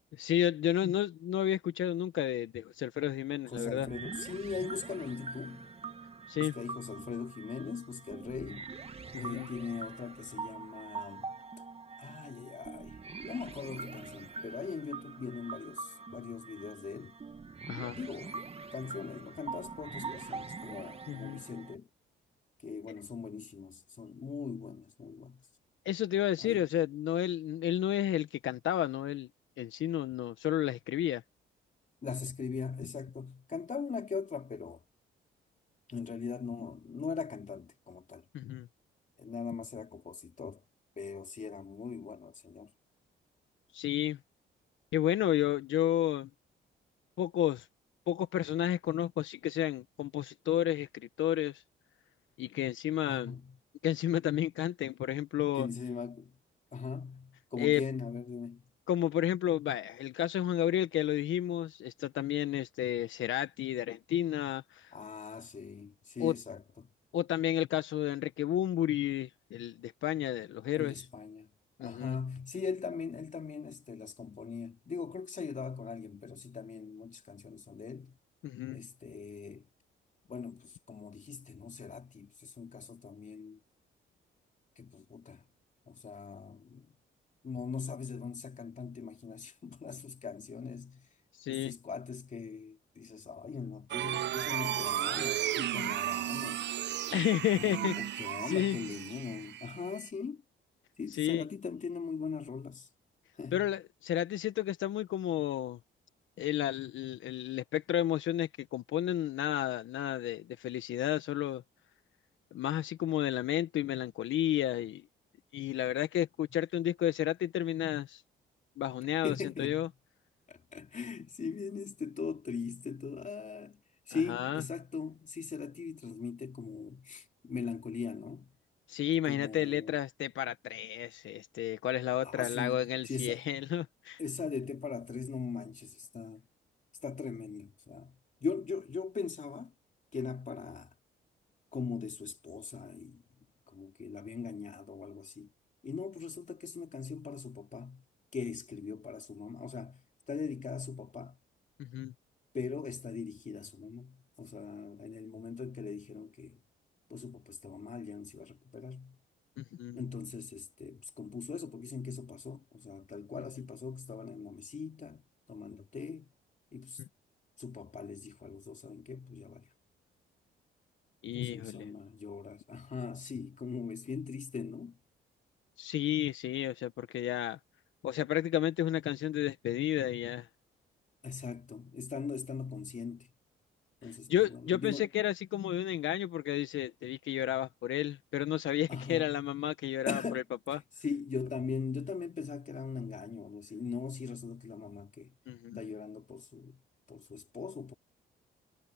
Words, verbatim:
Sí, yo, yo no, no, no había escuchado nunca de, de José Alfredo Jiménez, la José verdad. Alfredo, sí, ahí búscalo en YouTube. Sí. Busca ahí José Alfredo Jiménez, busca el rey. Eh, tiene otra que se llama. Ay, ay, ay. No me acuerdo qué canción, pero ahí en YouTube vienen varios, varios videos de él. Ajá. Digo, canciones, no cantadas por otras personas, como, como Vicente, que bueno, son buenísimas, son muy buenas, muy buenas. Eso te iba a decir, o Ahí. sea, no él, él no es el que cantaba, no, él en sí no, no, solo las escribía. Las escribía, exacto. Cantaba una que otra, pero en realidad no, no era cantante como tal. Ujú. Nada más era compositor, pero sí era muy bueno el señor. Sí, qué bueno, yo, yo pocos, pocos personajes conozco así que sean compositores, escritores y que encima, Ajá. que encima también canten. Por Que ejemplo, encima, ajá. ¿Como eh, quién? A ver, dime. como por ejemplo, vaya, el caso de Juan Gabriel, que ya lo dijimos, está también este Cerati de Argentina, Ah, sí, sí, o, exacto. o también el caso de Enrique Bunbury, el de España, de los El de héroes. España. Ujú. Ajá. Sí, él también, él también este, las componía. Digo, creo que se ayudaba con alguien, pero sí también muchas canciones son de él. Ujú. Este, bueno, pues como dijiste, ¿no? Cerati, pues es un caso también que pues puta. O sea, no, no sabes de dónde sacan tanta imaginación para sus canciones. Estos Sí, cuates que dices, ay, en naturaleza, es que son los poemas, qué panorama. No, o qué onda que sí, leían. Ajá, sí. Sí, sí. Cerati también tiene muy buenas rolas. Pero la- Cerati siento que está muy como el, al- el, el espectro de emociones que componen, nada, nada de, de felicidad, solo más así como de lamento y melancolía. Y, y la verdad es que escucharte un disco de Cerati terminas bajoneado, siento yo. Sí, bien, este, todo triste, todo. ah. Sí, Ajá. exacto. Sí, Cerati transmite como melancolía, ¿no? Sí, imagínate Como. letras T para tres, este, ¿cuál es la Ah, otra? Lago sí, en el sí, esa, cielo. esa de T para tres, no manches, está, está tremenda. O sea, yo, yo, yo pensaba que era para como de su esposa y como que la había engañado o algo así. Y no, pues resulta que es una canción para su papá que escribió para su mamá. O sea, está dedicada a su papá, Ujú. pero está dirigida a su mamá. O sea, en el momento en que le dijeron que pues su papá estaba mal, ya no se iba a recuperar. Ujú. Entonces, este, pues compuso eso, porque dicen que eso pasó. O sea, tal cual así pasó, que estaban en una mesita, tomando té, y pues su papá les dijo a los dos, ¿saben qué? Pues ya valió. Entonces Híjole. empezaron a llorar. Ajá, sí, como es bien triste, ¿no? Sí, sí, o sea, porque ya, o sea, prácticamente es una canción de despedida y ya. Exacto, estando, estando consciente. Entonces, Yo, pues bueno, yo pensé digo, que era así como de un engaño porque dice, te vi que llorabas por él, pero no sabía que era ajá. la mamá que lloraba por el papá. Sí, yo también, yo también pensaba que era un engaño o algo así. No, sí resulta que es la mamá que está Ujú. llorando por su, por su esposo.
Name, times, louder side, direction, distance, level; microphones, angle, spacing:
voice 1, 0.2-3.9 6.3-6.5 9.1-9.5 17.7-18.0 21.1-21.4 25.8-29.3 29.6-31.2 38.3-38.7 43.7-44.2 44.9-46.3 47.2-47.7 48.1-51.6 52.4-53.3 53.8-55.7 57.6-57.8 58.9-64.9 66.2-66.3 67.1-71.0 71.8-72.1 78.4-78.8 91.3-91.7 97.1-98.8 101.1-101.4 103.5-105.8 106.4-111.6 112.5-115.0 115.5-118.2 118.8-119.9 124.3-124.6 128.9-134.2 151.8-152.1 159.6-160.0 171.2-171.9 175.8-177.6 178.0-180.5 184.3-190.8 195.5-195.8, left 12 dB, 75° left, 1.2 m, -32 dB
voice 2, 3.5-5.7 6.3-8.7 9.2-11.4 12.0-17.2 17.9-18.4 18.7-21.9 22.6-25.5 26.4-26.7 32.0-34.8 35.9-38.3 39.2-40.6 41.0-42.7 53.0-53.6 55.5-56.4 56.7-58.7 64.9-66.9 70.7-71.5 71.8-78.2 78.7-79.7 80.3-83.6 84.8-85.4 85.9-87.0 87.4-91.1 91.5-96.7 97.1-97.2 97.6-100.4 101.0-102.9 103.3-103.7 119.2-119.9 120.5-123.8 124.1-128.5 129.2-130.0 132.2-133.5 134.2-136.5 137.0-139.7 140.1-140.9 141.7-145.5 145.8-148.0 148.3-151.4 152.5-156.6 157.1-159.2 159.9-165.2 165.5-166.3 166.7-167.0 167.6-169.7 171.3-175.0 181.2-183.3 184.0-185.1 188.9-189.5 190.1-190.5 191.0-195.4 195.7-196.8 197.1-197.9, left 5 dB, 40° left, 2.9 m, -40 dB
sound 1, 3.6-21.7, right 4 dB, 30° right, 1.9 m, -44 dB
sound 2, 93.9-100.1, right 13 dB, 65° right, 0.6 m, -34 dB
cardioid pair, 90°, 20 cm